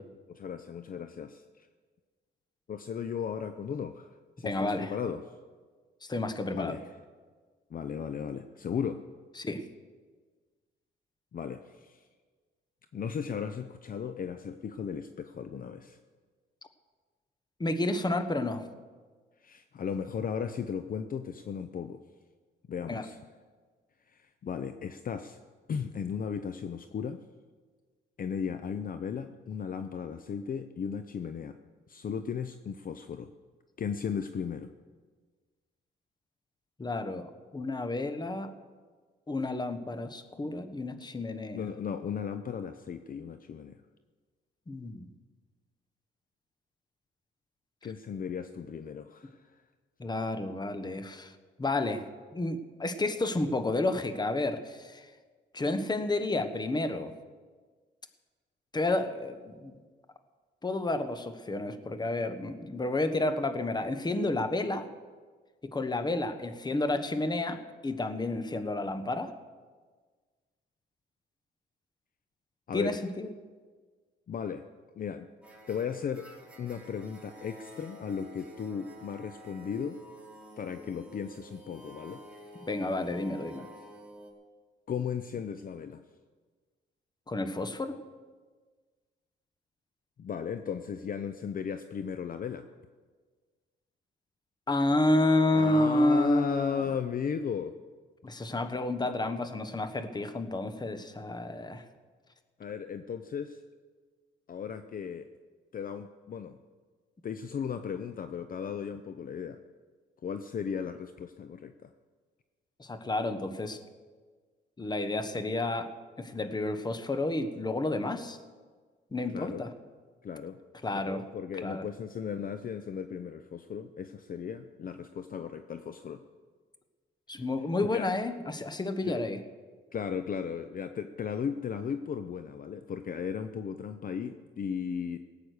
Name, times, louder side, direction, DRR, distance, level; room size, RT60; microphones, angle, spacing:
voice 1, 0.3-1.7 2.7-5.3 6.5-6.9 7.7-9.0 11.3-12.1 12.9-16.0 19.4-22.0 22.7-23.2 24.1-25.4 25.7-27.2 28.2-31.6 31.9-33.3 33.8-34.7 41.5-43.8 47.8-49.6 72.7-73.0 74.3-74.6 74.9-75.3 75.7-76.3 76.6-80.0 80.6-82.2 84.9-86.0 90.2-92.6 95.5-97.8 102.6-103.6 104.5-105.3 105.7-106.6 107.2-109.6 110.2-111.9 119.3-119.6 120.2-120.6 120.9-126.2 127.9-128.1 129.0-129.2 129.9-135.2, left 7 dB, 45° left, 9 dB, 0.7 m, -36 dB
voice 2, 4.4-4.9 6.0-6.8 9.4-9.6 17.6-18.6 22.9-23.1 36.8-38.5 39.3-41.6 44.7-45.0 50.0-51.3 51.6-52.0 52.3-55.1 55.5-57.1 58.7-59.7 60.6-64.9 65.6-69.3 72.7-73.3 82.7-83.7 87.3-88.0 94.7-96.8 98.2-101.8 112.8-113.8 114.8-115.9 116.2-118.4 119.1-119.7 120.8-121.2 121.6-121.8 127.3-129.4, left 2 dB, 20° left, 10 dB, 1.2 m, -30 dB
sound 1, 75.4-84.3, equal, 5° right, 3.1 m, -50 dB
18.0 x 8.6 x 6.5 m, 1.5 s
cardioid pair, 90°, 20 cm